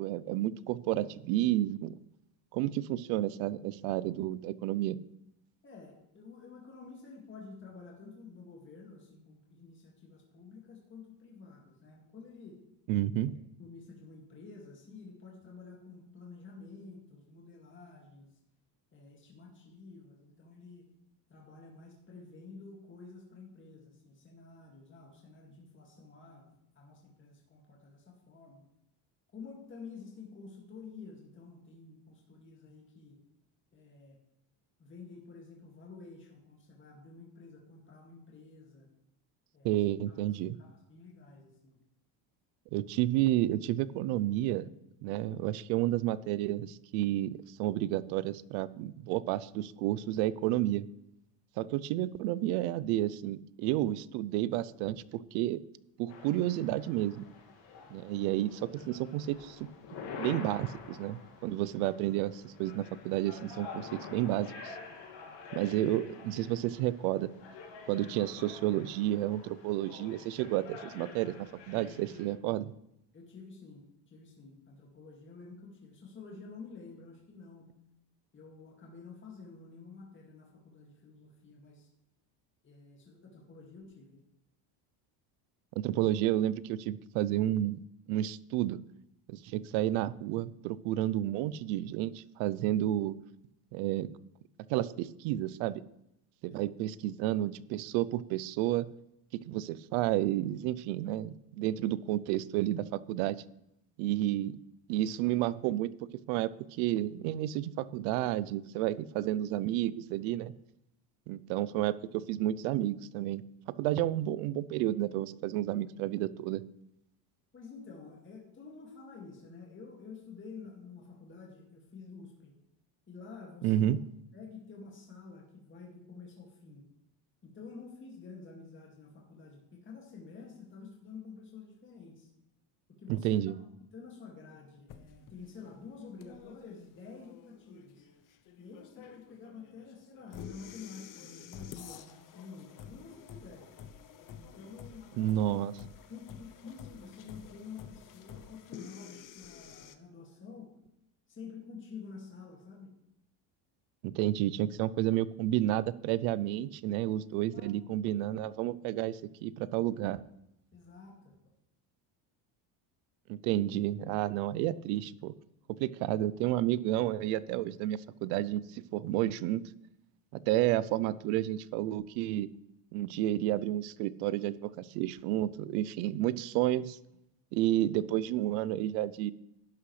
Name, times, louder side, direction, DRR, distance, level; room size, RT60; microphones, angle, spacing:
voice 1, 0.0-1.9 2.5-5.0 12.9-13.4 39.6-40.6 42.7-44.7 45.0-50.9 51.6-55.6 56.0-57.3 57.9-59.7 60.1-64.8 65.5-67.3 67.9-72.7 85.8-87.8 88.1-88.8 89.3-93.2 93.7-94.1 94.7-95.8 96.4-98.9 99.5-103.4 104.0-104.6 104.9-105.9 106.3-110.5 111.3-113.4 113.8-116.6 123.6-124.0 133.1-133.6 145.2-145.7 154.0-160.2 163.3-165.3 165.8-169.6 170.3-172.5 172.9-177.0 177.5-179.3, right 14 dB, 85° right, 18 dB, 0.6 m, -31 dB
voice 2, 5.6-12.6 13.6-18.3 18.9-20.9 21.3-28.6 29.3-33.2 33.7-34.2 34.8-38.9 39.5-41.8 71.7-72.0 73.1-77.7 78.3-81.9 82.6-84.2 96.5-96.7 117.5-122.5 123.1-124.0 124.3-126.9 127.4-132.3 133.0-133.7 133.9-138.1 138.6-143.6 144.4-145.4 146.1-150.7 151.3-152.9 157.5-157.7 160.7-161.4, left 4 dB, 25° left, -1 dB, 2.1 m, -50 dB
sound 1, 56.1-72.3, left 5 dB, 65° left, 2.2 m, -48 dB
sound 2, 134.9-149.9, left 8 dB, 40° left, 0.8 m, -50 dB
11.5 x 9.9 x 3.2 m, 0.83 s
cardioid pair, 130°, 47 cm